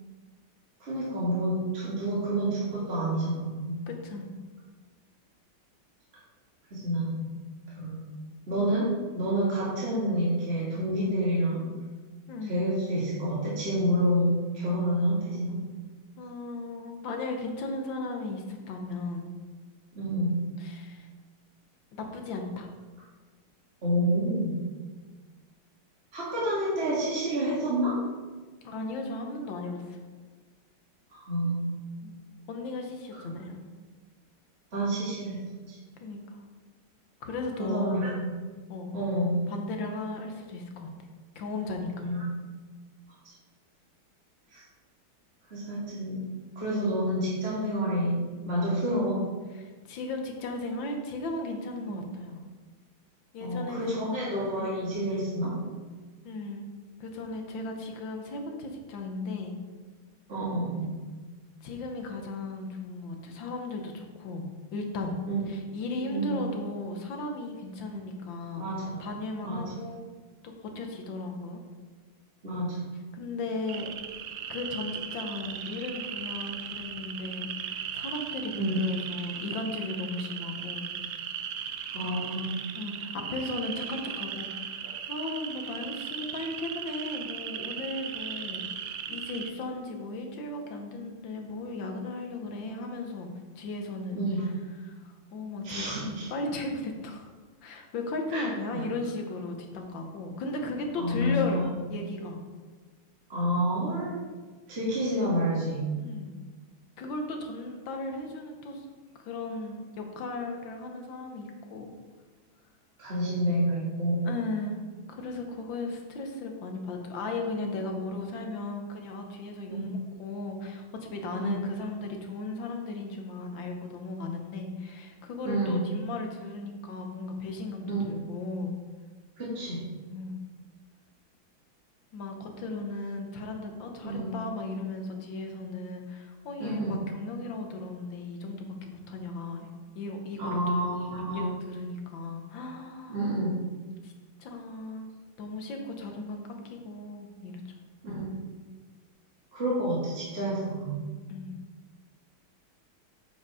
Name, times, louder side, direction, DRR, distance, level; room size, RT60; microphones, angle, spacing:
voice 1, 0.8-3.8 6.7-7.3 7.7-8.0 8.5-11.7 12.5-15.6 19.9-20.3 23.8-24.6 26.1-28.0 31.1-31.7 33.1-33.2 34.7-35.4 35.7-35.8 37.6-38.3 38.9-39.4 42.0-42.2 44.5-44.6 45.5-46.2 46.6-48.2 48.5-49.2 51.8-52.0 53.4-55.5 60.3-60.9 65.3-65.4 66.1-66.4 68.6-69.0 69.4-69.6 72.4-72.8 78.6-78.8 81.9-82.5 94.1-94.4 95.6-96.3 98.3-98.5 98.7-98.8 101.0-101.7 103.3-104.2 104.7-105.9 113.0-114.2 119.7-119.9 121.3-121.6 125.5-125.8 127.9-128.0 129.4-129.8 134.1-134.3 136.6-137.0 140.4-141.5 143.1-143.6 148.0-148.3 149.5-151.0, right 1 dB, 30° right, -8 dB, 2.0 m, -28 dB
voice 2, 3.9-4.3 8.5-8.8 12.3-12.6 16.2-19.3 20.6-21.1 21.9-22.7 28.6-30.0 32.0-32.2 32.5-33.6 36.0-36.2 37.2-38.0 38.7-38.9 39.5-40.9 41.4-42.1 49.5-52.4 53.3-54.8 56.2-56.7 57.0-59.6 61.6-65.2 65.5-68.7 69.0-70.1 70.4-71.6 73.1-73.9 74.5-80.9 82.7-88.7 89.1-93.3 93.6-95.9 96.3-97.3 97.6-102.4 106.0-106.3 107.0-108.9 109.2-111.9 114.2-114.8 115.1-128.8 130.1-130.4 132.1-140.6 141.4-143.3 144.0-144.1 144.4-145.1 145.4-147.6 148.1-148.2 151.3-151.6, left 2 dB, 65° left, 3 dB, 1.6 m, -36 dB
sound 1, 73.7-89.5, right 8 dB, 75° right, 0.9 m, -37 dB
8.3 x 4.7 x 4.8 m, 1.4 s
omnidirectional pair, 2.3 m